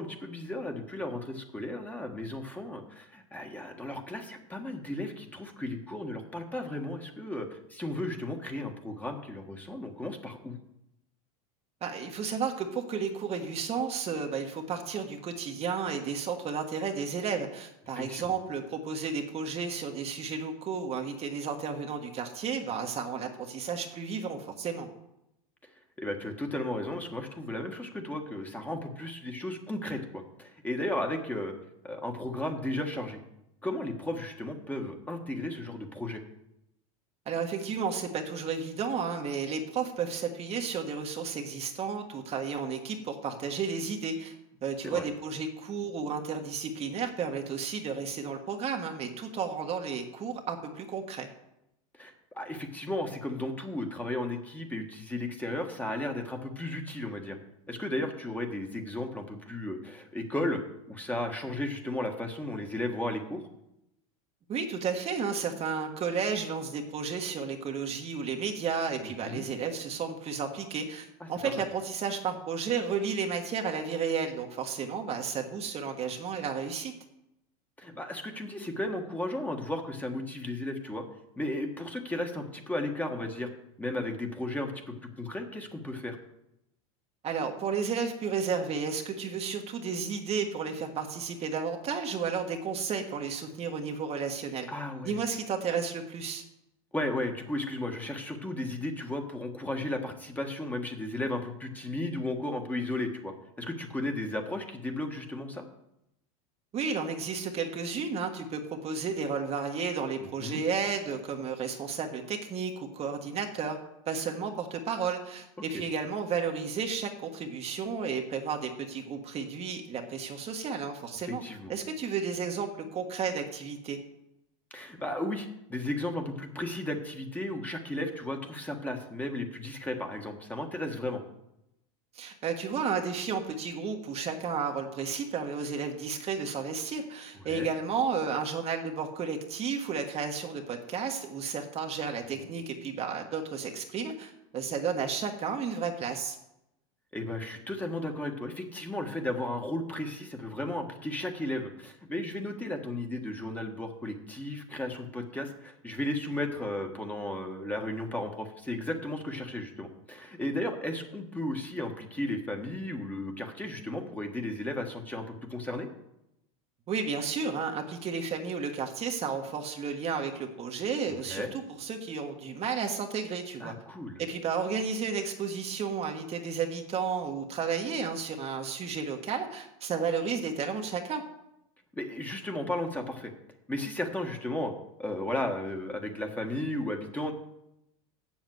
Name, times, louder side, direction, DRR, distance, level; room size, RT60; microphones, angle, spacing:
voice 1, 0.0-10.6 17.9-18.3 26.0-31.5 31.8-33.2 33.6-36.2 44.8-45.1 52.0-57.4 57.7-60.6 60.9-63.4 69.0-69.4 71.2-71.6 77.8-81.0 81.4-83.5 83.8-86.2 94.7-95.2 96.9-105.6 110.4-110.6 115.7-115.8 121.2-121.7 124.7-131.2 137.5-137.7 142.3-142.5 147.1-165.9 171.3-171.5 173.6-174.2 181.9-183.3 183.7-184.7 185.0-187.3, left 1 dB, 10° left, 3 dB, 1.6 m, -34 dB
voice 2, 11.8-24.9 37.3-44.3 44.6-51.3 64.5-76.9 87.2-94.7 95.0-96.4 106.7-113.8 114.1-121.4 121.7-124.0 132.1-146.4 166.9-173.7 174.2-181.2, right 6 dB, 35° right, 3 dB, 1.4 m, -32 dB
7.3 x 7.0 x 7.8 m, 0.84 s
hypercardioid pair, 105°, 18 cm